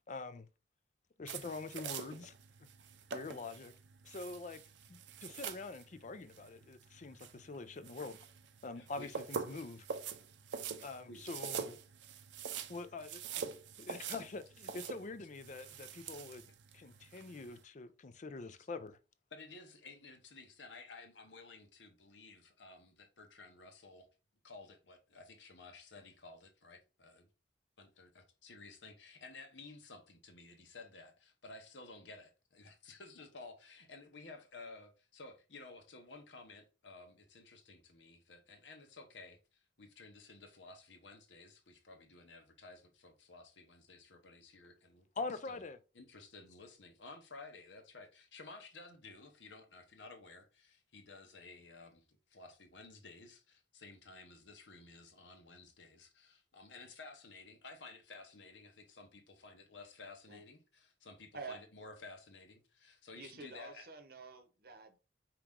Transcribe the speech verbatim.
Um, there's something wrong with your words or your logic. So, like, to sit around and keep arguing about it, it seems like the silliest shit in the world. Um, obviously, things move. Um, so, what, uh, it's, it's so weird to me that, that people would continue to consider this clever. But it is, it, to the extent, I, I, I'm willing to believe um, that Bertrand Russell called it what I think Shamash said he called it, right? Uh, a serious thing. And that means something to me that he said that, but I still don't get it. It's just all, and we have, uh, so, you know, so one comment, um, it's interesting to me that, and, and it's okay, we've turned this into Philosophy Wednesdays. We should probably do an advertisement for Philosophy Wednesdays for everybody's here and on a Friday interested in listening on Friday. That's right. Shamash does do, if you don't know, if you're not aware, he does a um, Philosophy Wednesdays, same time as this room is on Wednesdays. Um, and it's fascinating. I find it fascinating. I think some people find it less fascinating. Some people uh, find it more fascinating. So you, you should, should do that. Also know that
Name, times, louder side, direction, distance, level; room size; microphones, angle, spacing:
voice 1, 0.1-0.5 1.2-2.3 3.1-3.7 4.0-4.6 4.9-8.2 8.6-9.9 10.8-11.8 12.7-13.5 13.8-16.4 16.7-19.0 45.2-45.8, left 3 dB, 45° left, 0.4 m, -45 dB
sound 1, 1.3-17.6, right 6 dB, 80° right, 0.5 m, -45 dB
voice 2, 8.8-9.1 11.1-11.2 18.5-18.6 19.3-24.1 24.4-27.3 27.8-45.1 45.4-45.6 45.9-63.9, left 3 dB, 85° left, 1.1 m, -54 dB
voice 3, 63.2-65.0, right 4 dB, 55° right, 0.8 m, -48 dB
4.9 x 3.0 x 3.6 m
head